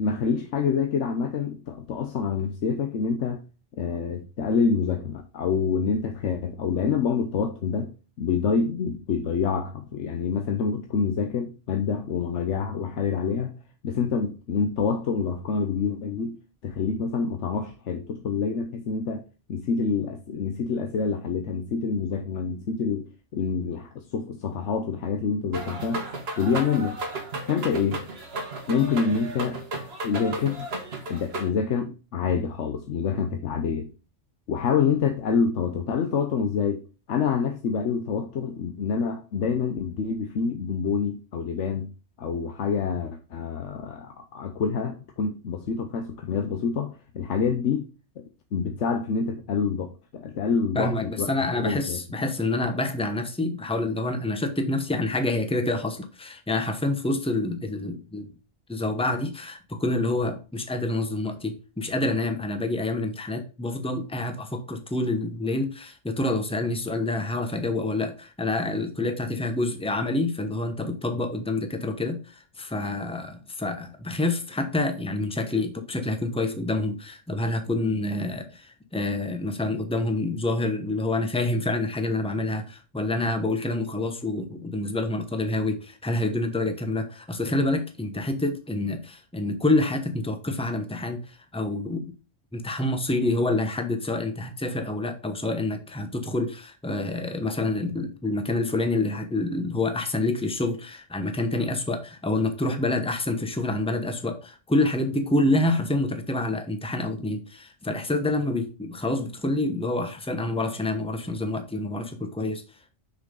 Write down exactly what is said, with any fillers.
ما خليش حاجه زي كده عامه ت- تاثر على نفسيتك، ان انت آه، تقلل المذاكره او ان انت تخاف، او لان برضه التوتر ده بيضيع بيضيعك حرفيا. يعني مثلا انت ممكن تكون مذاكر ماده ومراجعها وحالل عليها، بس انت من التوتر والافكار اللي بتجيلك دي تخليك مثلا ما تعرفش تحل، تدخل اللجنه تحس ان انت نسيت الأس... نسيت الاسئله اللي حليتها، نسيت المذاكره، نسيت ال- ال- الصف- الصفحات والحاجات اللي انت ذاكرتها، تضيع منك. فانت ايه، ممكن ان انت تذاكر تذاكر عادي خالص، مذاكرتك العاديه، وحاول ان انت تقلل التوتر. تقلل التوتر ازاي؟ انا عن نفسي بقلل التوتر ان انا دايما جيبي فيه بونبوني او لبان او حاجه آه، اكلها تكون بسيطه وفيها سكريات بسيطه. الحاجات دي بتساعد في ان انت تقلل الضغط، تقلل الضغط فاهمك، بس انا انا بقدر الامكان. بحس بحس ان انا بخدع نفسي، بحاول اللي هو انا أنا اشتت نفسي عن حاجه هي كده كده حاصله. يعني حرفيا في وسط ال- ال- الزوبعه دي بكون اللي هو مش قادر انظم وقتي، مش قادر انام. انا باجي ايام الامتحانات بفضل قاعد افكر طول الليل، يا ترى لو سالني السؤال ده هعرف اجاوبه ولا لا. انا الكليه بتاعتي فيها جزء عملي، فاللي هو انت بتطبق قدام دكاتره وكده. ف... فبخاف حتى يعني من شكلي، طب شكلي هيكون كويس قدامهم؟ طب هل هكون آه، مثلا قدامهم ظاهر اللي هو انا فاهم فعلا الحاجه اللي انا بعملها، ولا انا بقول كلام وخلاص و- وبالنسبه لهم انا طالب هاوي؟ هل هيدوني الدرجه كامله؟ اصل خلي بالك انت حته ان ان كل حياتك متوقفه على امتحان، او امتحان مصيري هو اللي هيحدد سواء انت هتسافر او لا، او سواء انك هتدخل آه، مثلا المكان الفلاني اللي ه- اللي هو احسن ليك للشغل عن مكان تاني اسوأ، او انك تروح بلد احسن في الشغل عن بلد اسوأ. كل الحاجات دي كلها حرفيا مترتبه على امتحان او اتنين. فالاحساس ده لما بي... خلاص بيدخل لي اللي هو حرفيا انا ما بعرفش انام، ما بعرفش انظم وقتي، ما بعرفش اكل كويس.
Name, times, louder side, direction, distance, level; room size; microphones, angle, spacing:
voice 1, 0.0-3.4 3.8-7.9 8.2-13.6 13.8-16.4 16.6-19.2 19.5-26.1 26.4-27.0 27.5-28.0 28.7-29.7 30.0-30.7 31.1-33.9 34.5-36.8 37.1-41.9 42.2-47.9 48.2-48.3 48.5-51.3 51.6-52.0, left 5 dB, 85° left, 1.2 m, -27 dB
sound 1, 25.5-31.5, right 2 dB, 60° right, 1.7 m, -34 dB
voice 2, 50.7-58.3 58.7-92.1 92.5-112.6, left 2 dB, 5° left, 0.9 m, -27 dB
6.3 x 6.1 x 3.8 m
omnidirectional pair, 1.2 m